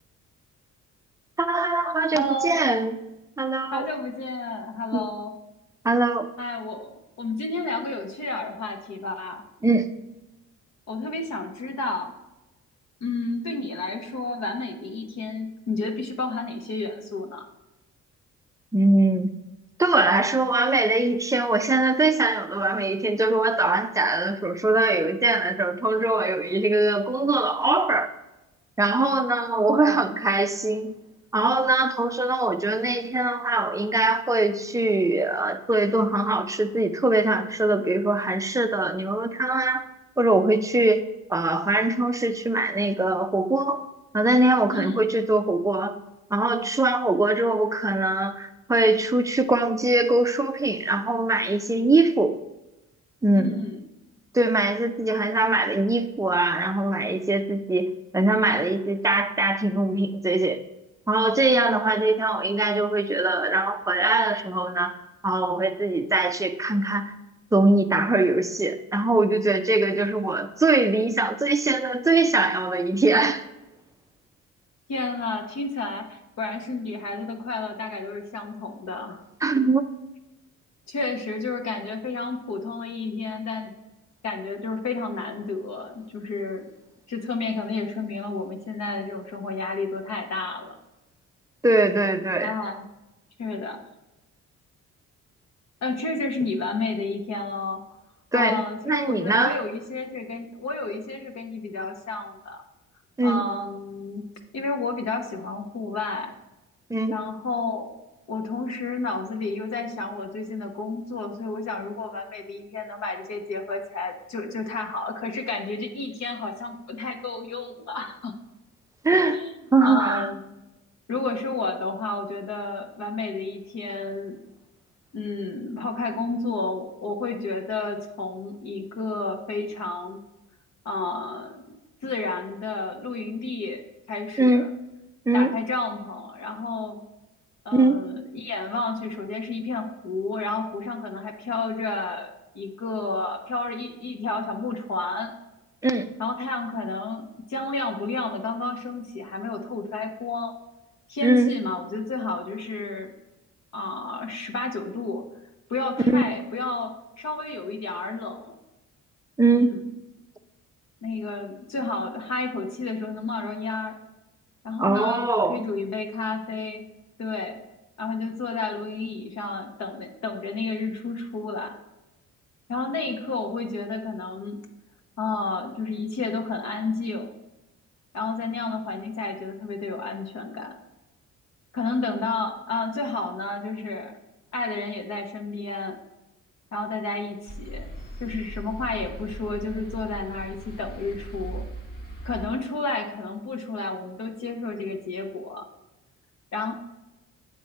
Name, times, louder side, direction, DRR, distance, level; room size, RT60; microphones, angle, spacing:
voice 1, 1.4-3.0 3.4-3.9 4.9-5.1 5.8-6.3 9.6-9.9 18.7-19.3 19.8-28.1 28.8-30.9 31.3-39.8 40.2-43.8 44.1-45.9 46.3-52.4 53.2-53.6 54.3-60.6 61.1-65.0 65.2-67.1 67.5-73.4 79.4-79.8 91.6-92.5 98.3-99.6 103.2-103.4 106.9-107.2 119.0-119.4 119.7-120.3 134.4-134.7 135.3-135.5 137.7-138.0 145.8-146.1 151.2-151.5 156.1-156.2 159.4-159.8 164.8-165.7, right 2 dB, 10° right, 8 dB, 0.4 m, -22 dB
voice 2, 2.1-2.6 3.7-5.3 6.4-9.4 10.9-12.1 13.0-17.4 29.6-30.2 44.7-45.0 53.3-53.8 74.9-79.2 80.9-83.7 84.2-86.7 87.1-90.8 92.4-92.9 93.4-93.8 95.8-97.8 98.3-102.6 103.2-104.2 104.5-106.3 107.1-107.9 108.3-118.3 119.3-119.6 119.8-120.4 121.1-124.4 125.1-130.2 130.8-131.8 132.0-133.8 134.1-134.7 135.3-137.0 137.6-145.3 146.2-150.5 151.1-153.1 153.7-155.3 155.7-158.6 159.6-159.8 161.0-164.0 164.6-166.8 167.2-167.6 168.0-171.7 172.7-174.6 175.2-177.3 178.1-180.7 181.7-184.1 184.5-186.0 186.7-187.9 188.2-191.6 192.2-195.7 196.5-196.7, left 3 dB, 60° left, 3 dB, 1.1 m, -31 dB
sound 1, 187.5-192.5, right 1 dB, 30° left, 1.3 m, -38 dB
8.4 x 3.6 x 4.2 m, 0.98 s
cardioid pair, 90°, 30 cm